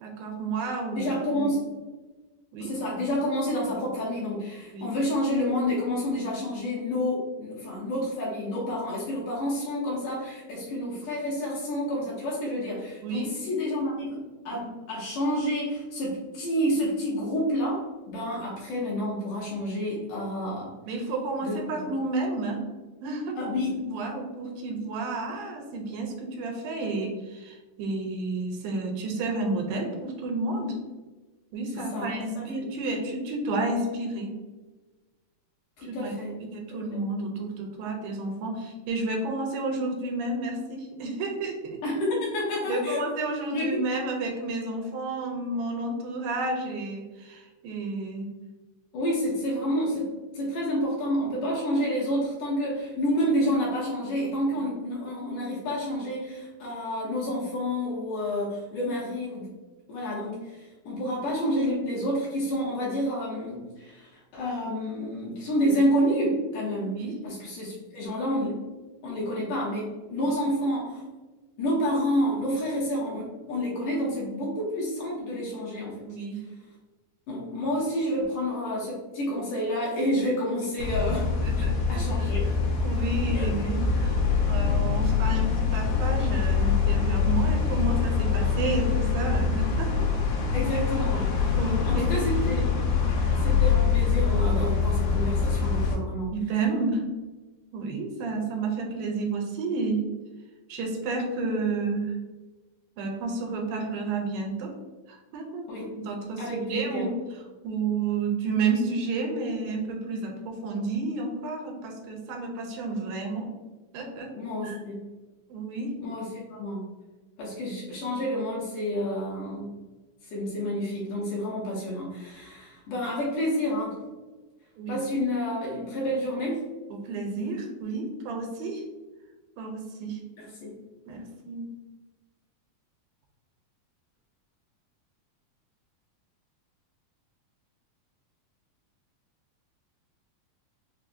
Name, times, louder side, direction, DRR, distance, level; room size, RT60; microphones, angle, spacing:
voice 1, 0.0-1.5 2.5-2.7 4.7-4.9 13.0-13.3 20.9-22.6 23.0-23.5 23.9-30.8 31.5-34.3 35.8-36.2 36.5-41.8 42.6-48.3 54.7-54.8 66.8-67.2 76.1-76.4 80.5-80.9 81.4-82.1 82.8-90.1 91.6-92.1 96.3-97.0 97.7-100.0 100.7-102.1 103.0-104.7 105.1-105.7 106.0-107.1 107.6-113.5 113.9-114.3 114.6-114.8 115.5-115.9 124.8-125.0 126.9-128.8 129.6-130.2 131.1-131.7, right 3 dB, 80° right, 1 dB, 2.3 m, -31 dB
voice 2, 1.0-1.7 2.6-20.7 21.4-21.8 23.4-23.8 31.7-32.7 35.8-36.3 36.9-37.0 41.8-43.1 43.5-43.8 48.9-59.5 59.9-68.6 69.0-71.0 71.6-76.1 77.3-81.3 81.9-82.5 83.3-83.5 90.5-91.6 91.8-92.7 93.3-96.3 105.7-105.9 106.4-107.1 114.3-115.0 116.0-116.8 117.4-119.7 120.2-124.0 124.9-126.6 130.4-130.8, equal, 70° left, -5 dB, 2.1 m, -29 dB
sound 1, 80.8-96.0, left 5 dB, 90° left, 2.5 m, -24 dB
5.9 x 2.0 x 2.5 m, 1.2 s
omnidirectional pair, 4.2 m